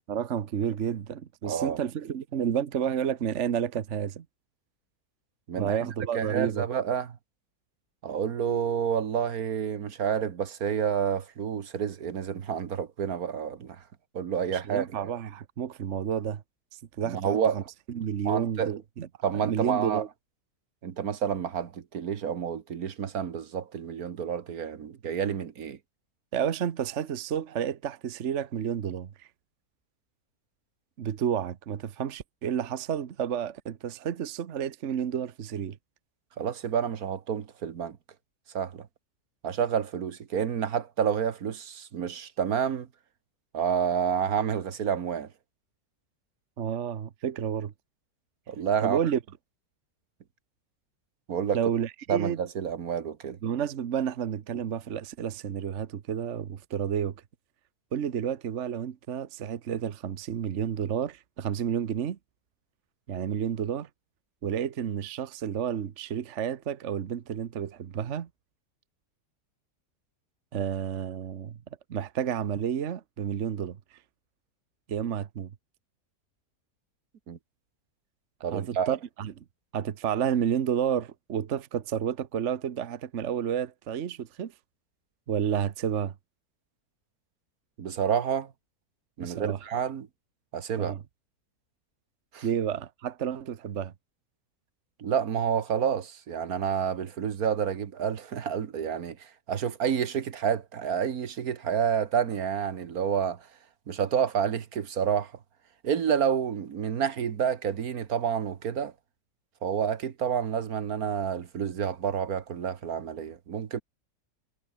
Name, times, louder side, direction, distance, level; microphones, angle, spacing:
voice 1, 0.1-4.2 5.6-6.7 14.5-16.4 17.0-17.6 17.9-19.1 19.4-20.1 26.3-29.3 31.0-35.8 46.6-47.7 48.8-49.2 51.5-52.4 53.4-57.2 57.9-62.2 63.1-63.9 64.4-68.3 70.5-71.6 71.9-74.0 74.9-75.5 78.5-79.3 79.7-84.5 85.3-86.1 89.2-89.6 90.8-91.0 92.4-93.9, right 8 dB, 55° right, 1.2 m, -30 dB
voice 2, 1.4-1.8 5.5-7.1 8.0-13.8 14.1-15.1 17.1-17.6 18.3-18.7 19.2-20.0 20.8-25.8 36.4-38.0 38.5-38.9 39.4-42.9 43.5-45.3 48.5-49.0 51.3-51.6 52.1-53.4 77.3-77.4 78.4-79.0 87.8-88.5 89.2-90.1 90.5-90.9 92.3-92.5 95.0-103.5 103.9-105.3 105.8-108.9 109.6-113.8, right 7 dB, 75° right, 1.7 m, -29 dB
omnidirectional pair, 1.6 m